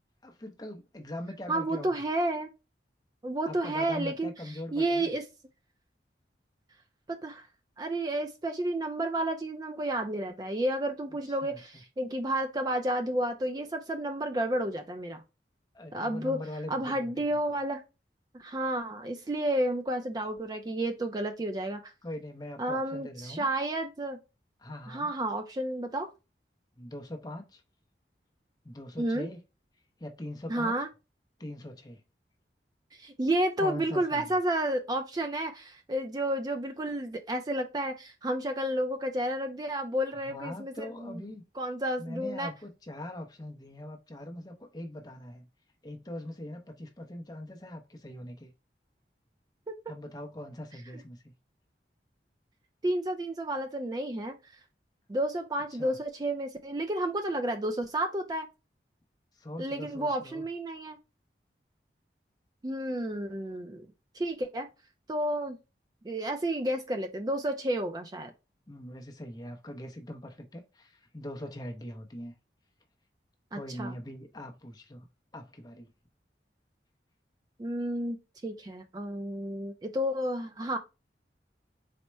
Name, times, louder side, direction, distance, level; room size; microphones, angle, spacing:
voice 1, 0.2-2.0 3.4-5.1 11.3-11.6 15.7-17.1 22.0-23.5 24.6-25.1 26.8-27.6 28.6-29.4 30.0-30.7 31.4-32.0 33.6-34.4 40.3-41.4 42.0-45.5 45.8-48.5 49.9-51.3 55.7-56.0 59.3-60.4 68.7-72.3 73.5-75.1 75.3-75.9, left 1 dB, 20° left, 0.6 m, -42 dB
voice 2, 1.5-2.5 3.2-4.3 4.7-5.2 7.1-7.5 7.8-15.2 15.9-16.4 16.7-17.8 18.3-21.9 22.6-24.2 24.9-26.1 29.0-29.3 30.5-30.9 32.9-41.2 41.6-42.5 52.8-54.6 55.1-58.5 59.6-61.0 62.6-63.9 64.1-64.7 65.1-65.6 66.0-68.3 73.5-73.9 77.6-78.2 78.4-80.8, right 1 dB, 20° right, 0.3 m, -31 dB
4.2 x 2.1 x 4.4 m
head